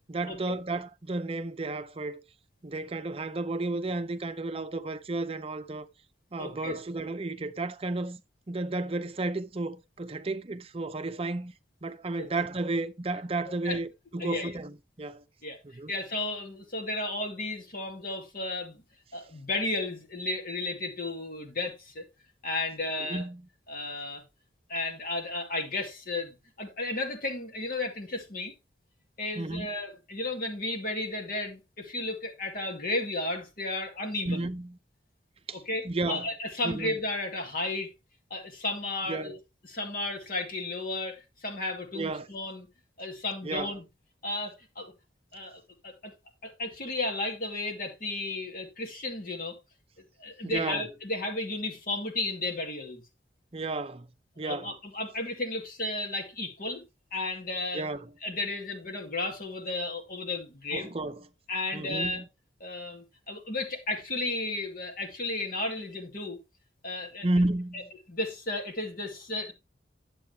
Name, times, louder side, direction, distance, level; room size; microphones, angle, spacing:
voice 1, 0.1-2.2 2.6-5.9 6.3-8.2 8.5-11.5 11.8-15.2 15.7-15.9 23.1-23.4 29.4-29.7 34.2-34.8 35.5-35.6 35.8-36.3 36.6-37.0 39.1-39.4 41.9-42.3 43.4-43.7 50.4-50.8 53.5-54.1 54.4-54.7 57.7-58.1 60.7-61.2 61.7-62.3 67.2-67.9, right 2 dB, 30° right, 0.6 m, -32 dB
voice 2, 6.4-6.8 12.2-12.3 13.5-13.8 14.2-14.5 15.4-15.6 15.9-18.8 19.1-22.0 22.4-23.2 23.7-24.2 24.7-28.5 29.2-34.5 35.5-37.9 38.3-39.4 39.6-42.7 43.0-43.9 44.2-44.9 45.3-46.1 46.4-49.6 50.2-53.0 54.4-56.8 57.1-57.9 58.2-60.9 61.5-62.2 62.6-66.4 66.8-67.3 67.7-67.8 68.1-69.5, left 2 dB, 50° left, 2.4 m, -33 dB
10.0 x 7.8 x 2.9 m
head